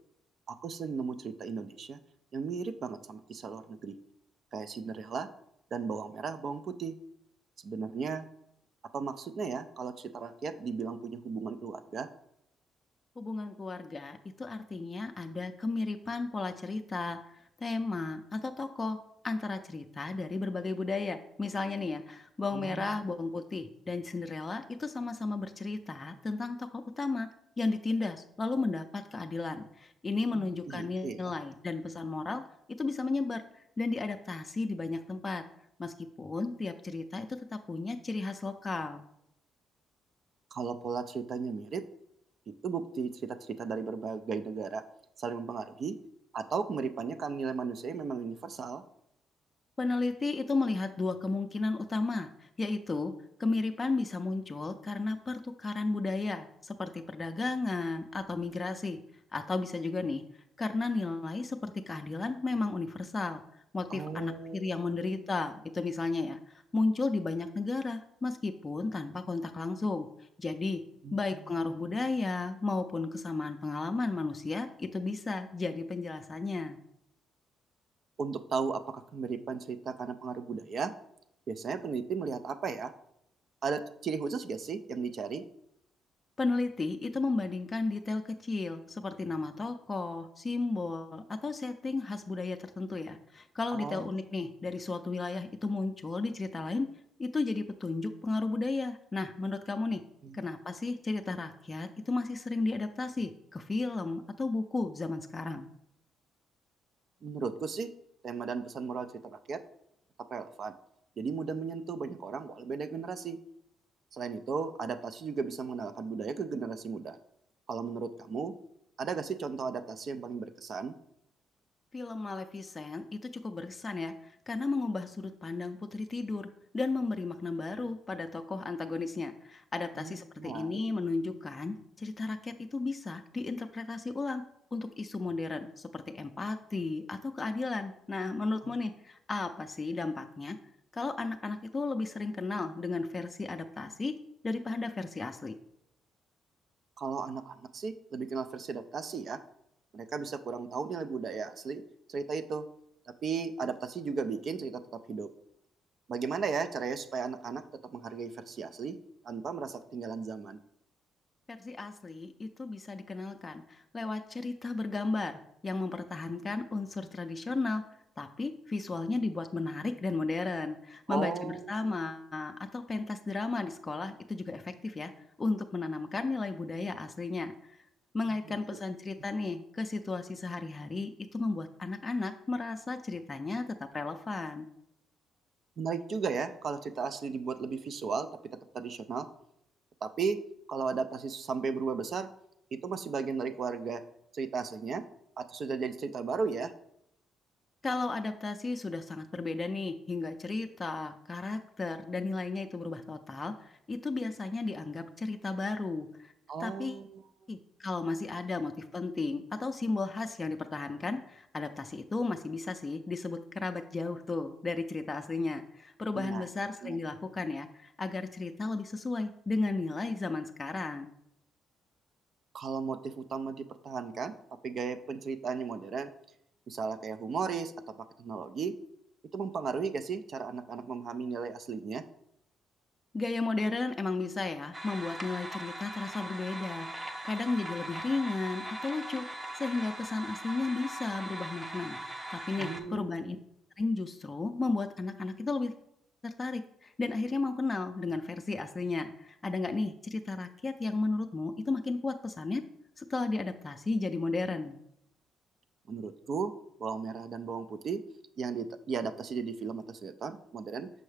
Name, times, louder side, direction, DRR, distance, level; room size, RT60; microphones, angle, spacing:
voice 1, 0.5-2.0 2.3-3.9 4.5-5.3 5.7-7.0 7.6-8.3 8.9-12.1 22.5-22.9 30.3-31.3 40.5-41.8 42.6-44.8 45.2-46.0 46.3-48.8 63.9-64.9 71.0-71.2 78.2-80.9 81.5-82.9 83.6-85.4 93.7-94.1 100.2-100.4 107.2-107.9 108.2-109.6 110.3-110.7 111.2-113.4 114.1-117.2 117.7-118.5 119.0-120.9 130.0-130.8 138.6-138.7 147.0-149.4 149.9-151.8 152.1-152.7 153.2-155.3 156.1-157.6 157.9-159.0 159.2-160.6 171.1-171.9 178.5-178.8 185.8-188.3 188.7-189.3 190.0-190.4 190.7-192.3 192.7-194.0 194.3-195.0 195.4-196.7 206.5-207.2 216.1-216.4 216.8-217.0 222.5-224.3 224.6-226.1 226.7-228.7 229.3-232.0 242.6-243.4 255.9-256.5 256.8-258.0 258.4-260.9, right 5 dB, 55° right, 11 dB, 0.4 m, -35 dB
voice 2, 13.2-19.0 19.2-27.3 27.6-32.4 32.8-35.4 35.8-39.0 49.8-53.1 53.4-59.0 59.3-60.2 60.6-63.4 63.7-70.1 70.4-70.8 71.1-76.8 86.4-96.9 97.2-100.0 100.3-105.7 121.9-134.4 134.7-140.6 140.9-144.1 144.4-145.5 161.5-165.3 165.6-167.8 168.2-175.1 175.4-177.8 178.1-183.6 183.9-184.7 197.8-206.3 206.6-207.0 207.5-221.1 233.1-239.2 239.6-242.0 242.3-243.4 243.8-245.8 246.2-252.6 253.0-254.8, left 3 dB, 25° left, 5 dB, 0.4 m, -34 dB
sound 1, 234.7-242.8, right 1 dB, 25° right, 0.7 m, -40 dB
6.3 x 4.6 x 3.3 m, 0.76 s
cardioid pair, 90°, 0 cm